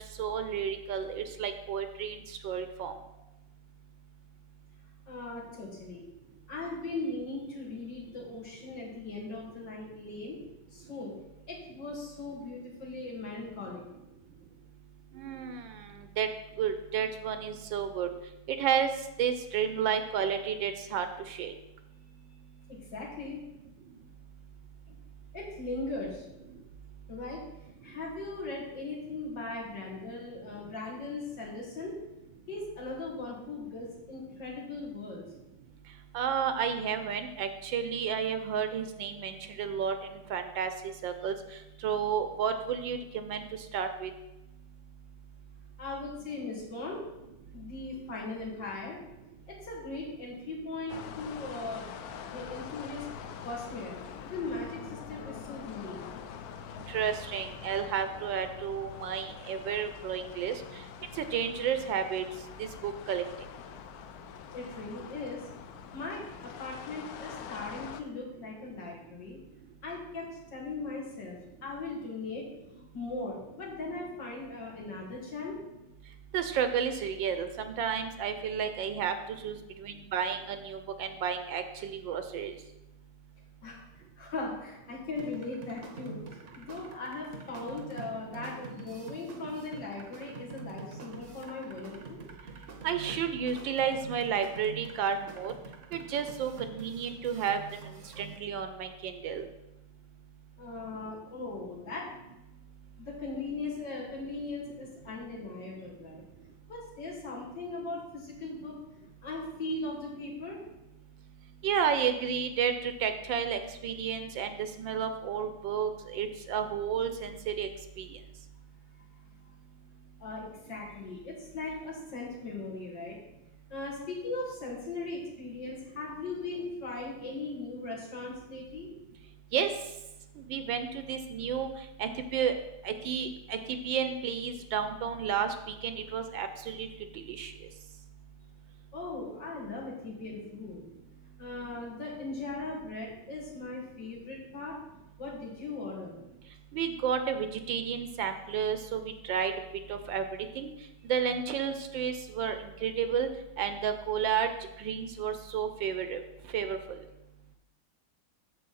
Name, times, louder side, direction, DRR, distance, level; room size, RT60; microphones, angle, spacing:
voice 1, 0.0-2.9 15.1-16.3 16.6-18.1 18.5-18.9 19.2-21.5 36.1-39.3 39.6-40.0 40.3-40.7 41.0-41.3 41.8-43.4 43.7-44.1 56.9-60.6 61.2-62.2 62.6-63.2 76.3-79.1 79.4-82.5 92.8-95.5 95.9-97.6 98.2-99.5 111.6-117.7 118.0-118.1 129.5-129.7 130.4-131.7 132.0-132.5 132.8-136.9 137.1-137.5 146.7-149.5 149.9-150.2 150.5-150.7 151.1-153.3 153.6-154.5 154.8-156.2 156.5-157.0, right 7 dB, 75° right, 9 dB, 1.4 m, -31 dB
voice 2, 5.1-6.0 6.5-10.4 10.7-11.1 11.5-13.8 22.7-23.4 25.3-26.3 27.1-27.4 27.8-32.0 32.5-35.2 45.8-47.0 47.5-49.0 49.5-51.9 52.3-54.0 54.2-56.0 64.5-65.5 65.9-69.4 69.8-71.4 71.6-72.5 72.9-75.6 83.6-86.2 86.5-92.2 100.6-102.1 103.0-106.2 106.7-108.8 109.2-110.6 120.2-123.2 123.7-128.9 138.9-140.8 141.4-144.8 145.2-146.2, left 3 dB, 65° left, -3 dB, 2.8 m, -39 dB
sound 1, 50.9-68.0, left 8 dB, 80° left, 0.8 m, -45 dB
sound 2, 85.2-98.4, right 4 dB, 50° right, 1.0 m, -46 dB
8.5 x 7.1 x 4.2 m, 0.95 s
omnidirectional pair, 2.2 m